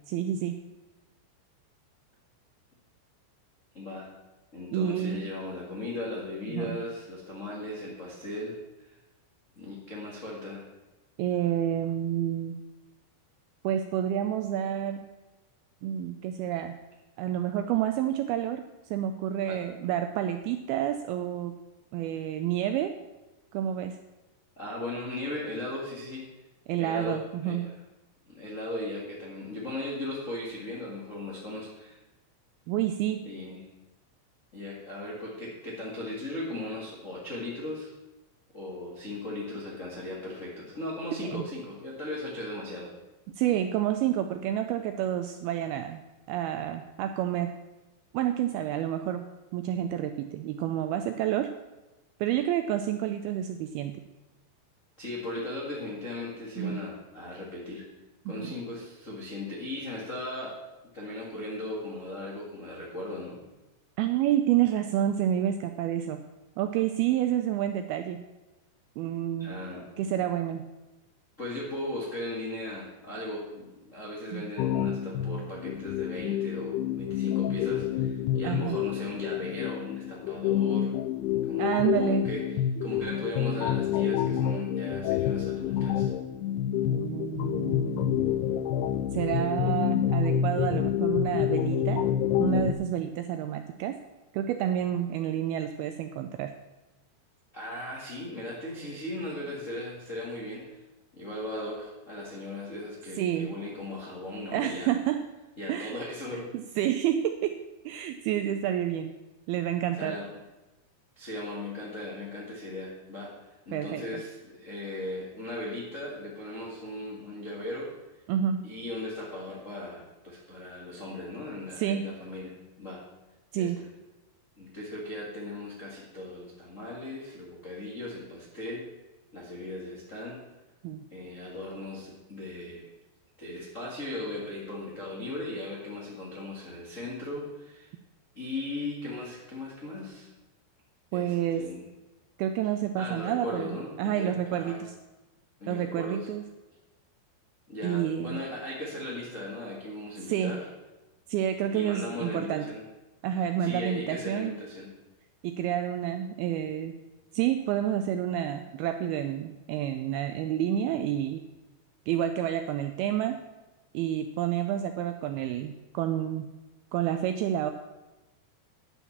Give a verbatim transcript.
Sí, sí, sí. Va. Entonces ya Y llevamos la comida, las ajá. bebidas, los tamales, el pastel. ¿Y qué más falta? Em, pues podríamos dar, mm, ¿qué será? A lo mejor como hace mucho calor, se me ocurre Ah, dar paletitas o eh, nieve, ¿cómo ves? ah, bueno, nieve, helado, sí, sí, sí. Helado. Helado, eh, Ujú. helado y ya que también. Yo, bueno, yo, yo los puedo ir sirviendo, a lo mejor unos conos. Uy, sí. Y, y a, a ver, pues, ¿qué, qué tantos litros? Yo creo que como unos ocho litros o cinco litros alcanzaría perfecto. No, como cinco Sí. cinco ya tal vez ocho es demasiado. Sí, como cinco, porque no creo que todos vayan a, a, a comer. Bueno, quién sabe, a lo mejor mucha gente repite. Y como va a ser calor, pero yo creo que con cinco litros es suficiente. Sí, por el calor definitivamente sí van Mm, a, a repetir. Con ujú. cinco es suficiente. Y se me está también ocurriendo como dar algo como de recuerdo, ¿no? Ay, tienes razón, se me iba a escapar eso. Ok, sí, ese es un buen detalle. Mm, ¿qué Ah, será bueno? pues yo puedo buscar en línea algo. A veces venden hasta por paquetes de veinte o veinticinco piezas. Y a lo Ajá. mejor, no sé, un llavero, un destapador. Como, Ándale. como que, como que le podríamos dar a las tías que son ya señoras adultas. Mm, ¿será adecuado a lo mejor una velita? Una de esas velitas aromáticas. Creo que también en línea los puedes encontrar. Ah, sí, me late. Sí, sí, unas velas estaría, estaría muy bien. Igual va Doc a las señoras de esas que, que huelen Sí. como a jabón, ¿no? Y a, y a todo eso. Sí. Sí, sí, estaría bien. Les va a encantar. Sale. Sí, amor, me encanta, me encanta esa idea. Va. Perfecto. Entonces, eh, una velita, le ponemos un, un llavero Ujú. y un destapador para, pues, para los hombres, ¿no? En la, en la Sí, familia. Va. Ya está. sí. Entonces creo que ya tenemos casi todos los tamales, los bocadillos, el pastel, las bebidas ya están, Mm. eh, adornos de, del espacio. Yo lo voy a pedir por Mercado Libre y a ver qué más encontramos en el centro. Y qué más, qué más, qué más. Pues Este. creo que no se Ah, pasa los nada, recuerdos, pero... ¿no? Ajá, y los Ya, recuerditos. ajá. Los Mis recuerdos. recuerditos. Ya, bueno, Y hay que hacer la lista, ¿no? De quién vamos a sí, invitar sí, creo que y eso es mandamos la importante. invitación. Ajá, Sí, mandar la hay que hacer la invitación invitación. y crear una... eh, sí, podemos hacer una rápido en, en, en línea y igual que vaya con el tema y ponernos de acuerdo con el, con, con la fecha y la hora.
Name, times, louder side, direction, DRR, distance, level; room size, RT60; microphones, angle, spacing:
voice 1, 0.1-0.6 4.7-5.3 6.5-6.8 11.2-12.6 13.6-15.0 15.8-16.8 17.2-21.5 21.9-23.0 23.5-24.0 26.7-27.7 32.7-33.2 41.2-41.5 43.4-46.0 46.3-47.5 48.1-49.2 49.5-51.5 52.2-54.0 56.6-56.8 58.4-58.5 64.0-66.2 66.6-68.2 69.0-69.6 70.0-70.6 74.3-74.4 78.4-78.8 81.6-82.3 86.9-88.2 89.1-92.1 92.4-94.0 94.3-96.5 103.2-103.5 104.5-105.2 105.7-106.0 106.3-106.4 106.8-107.6 107.9-109.2 109.5-110.2 113.7-114.2 118.3-118.7 121.8-122.1 123.5-123.8 130.8-131.1 141.1-141.7 142.4-144.9 145.7-146.4 147.8-148.4 150.3-150.6 151.3-152.7 153.2-154.5 155.4-157.0 157.3-161.5 162.1-163.4 163.9-166.5 166.9-167.7, right 11 dB, 85° right, 7 dB, 2.2 m, -29 dB
voice 2, 3.7-4.1 4.5-8.9 9.5-10.6 19.4-19.6 24.6-26.2 26.8-27.6 28.3-32.0 33.2-33.6 34.5-37.9 38.5-42.9 55.0-57.8 58.2-60.6 60.9-63.4 69.4-69.8 70.2-70.3 71.4-80.9 81.4-82.4 82.8-86.1 97.5-100.8 101.1-105.0 105.6-106.5 109.9-110.4 111.1-117.9 118.6-123.0 123.5-123.8 124.6-128.8 129.3-130.4 131.1-132.9 133.4-137.9 138.3-140.3 141.1-141.8 142.9-144.8 145.6-146.3 147.7-150.7 151.7-152.8 153.3-154.9, left 2 dB, 55° left, -4 dB, 0.8 m, -38 dB
sound 1, 74.6-92.7, left 9 dB, 80° left, 2.4 m, -28 dB
10.0 x 7.1 x 7.2 m, 1.1 s
omnidirectional pair, 4.9 m